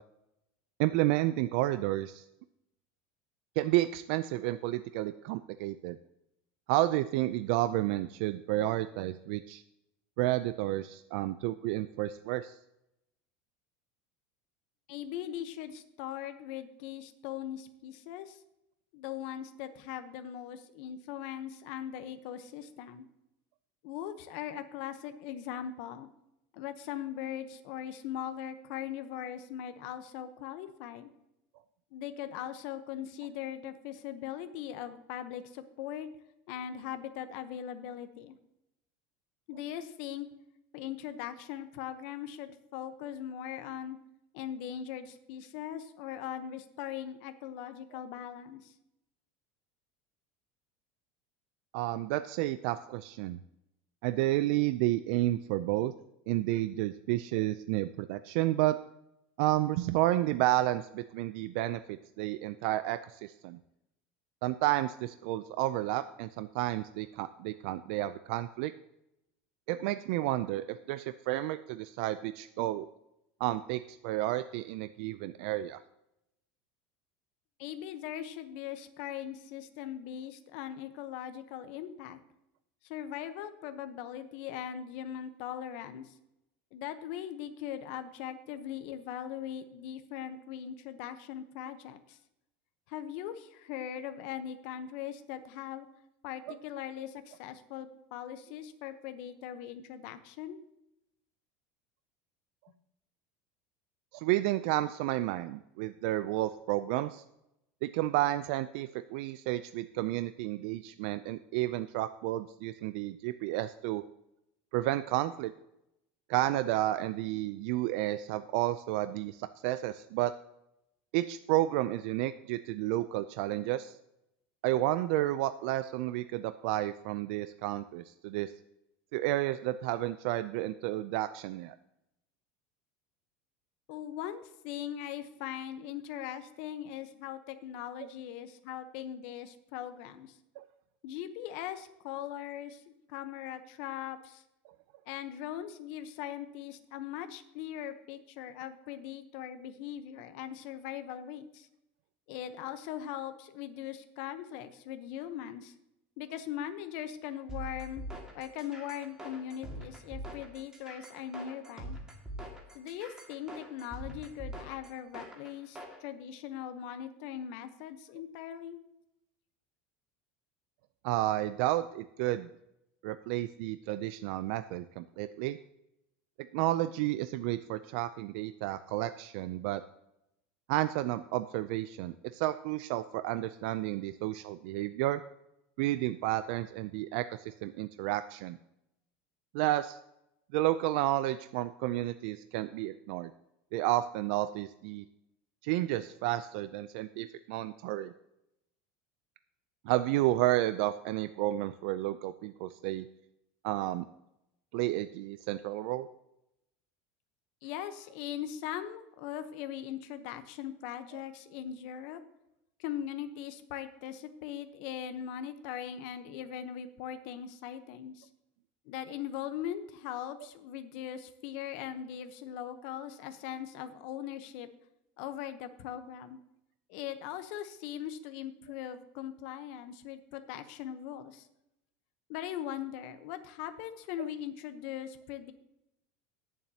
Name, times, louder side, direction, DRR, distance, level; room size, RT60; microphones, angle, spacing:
voice 1, 0.8-2.2 3.6-6.0 6.7-9.6 10.2-12.5 51.7-53.4 54.0-55.9 56.3-58.8 59.4-63.6 64.4-68.7 69.7-72.9 73.4-75.8 96.5-96.6 104.1-107.2 107.8-114.0 114.7-115.5 116.3-120.3 121.1-124.0 124.6-128.5 129.1-131.8 140.6-140.7 171.0-172.5 173.0-175.6 176.5-179.8 180.7-185.2 185.8-188.6 189.5-190.0 190.5-193.3 193.7-195.0 195.6-198.1 199.9-203.1 203.6-204.0 204.7-206.1, right 16 dB, 65° right, 12 dB, 0.4 m, -31 dB
voice 2, 14.9-18.4 18.9-23.1 23.8-26.1 26.5-31.1 31.9-36.1 36.5-38.4 39.5-40.3 40.7-44.0 44.3-48.7 77.6-82.2 82.8-86.1 86.7-92.2 92.9-95.9 96.2-100.6 133.9-140.4 141.0-144.4 145.1-151.7 152.3-155.7 156.2-158.0 158.3-162.0 162.7-168.8 207.6-212.2 212.8-218.3 218.9-224.7 225.2-226.4 226.9-231.5 232.3-235.5, left 10 dB, 65° left, 9 dB, 0.9 m, -40 dB
sound 1, 157.5-166.0, right 1 dB, 10° right, 2.0 m, -43 dB
18.5 x 7.3 x 2.8 m, 0.84 s
supercardioid pair, 155°, 6 cm